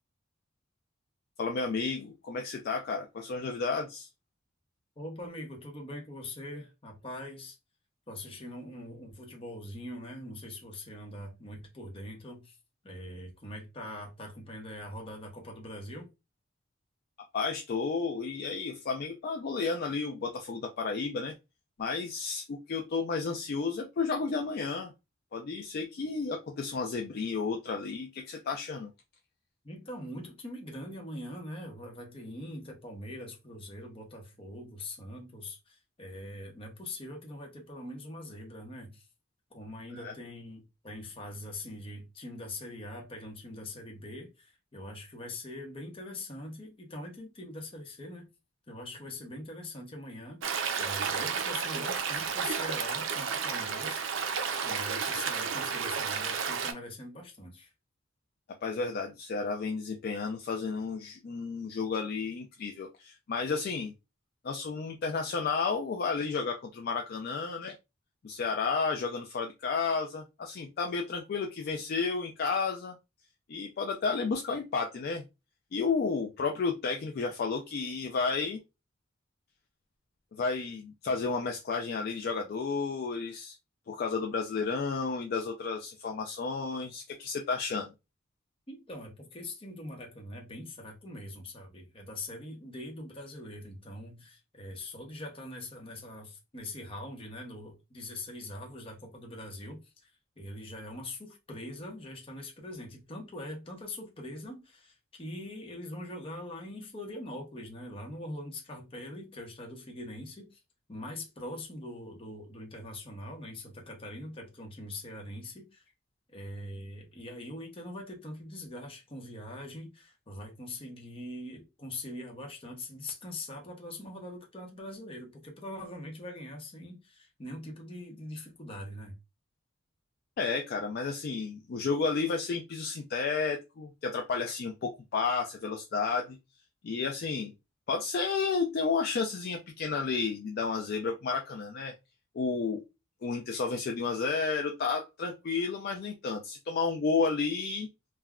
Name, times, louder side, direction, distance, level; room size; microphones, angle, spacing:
voice 1, 1.4-4.1 17.3-21.3 21.8-24.9 25.3-28.9 39.9-40.1 58.6-63.9 64.4-67.7 68.2-73.0 73.5-75.2 75.7-78.6 80.4-83.6 83.9-87.9 130.4-136.4 136.8-137.5 137.9-141.9 142.4-142.8 143.2-147.9, left 4 dB, 50° left, 0.3 m, -32 dB
voice 2, 5.0-7.6 8.1-12.6 12.8-16.1 29.6-39.1 39.5-48.3 48.7-54.4 54.6-57.7 88.7-100.1 100.4-110.6 110.9-115.8 116.3-129.1, left 1 dB, 30° left, 0.7 m, -43 dB
Stream, 50.4-56.7, right 6 dB, 75° right, 0.5 m, -32 dB
3.5 x 2.1 x 2.2 m
head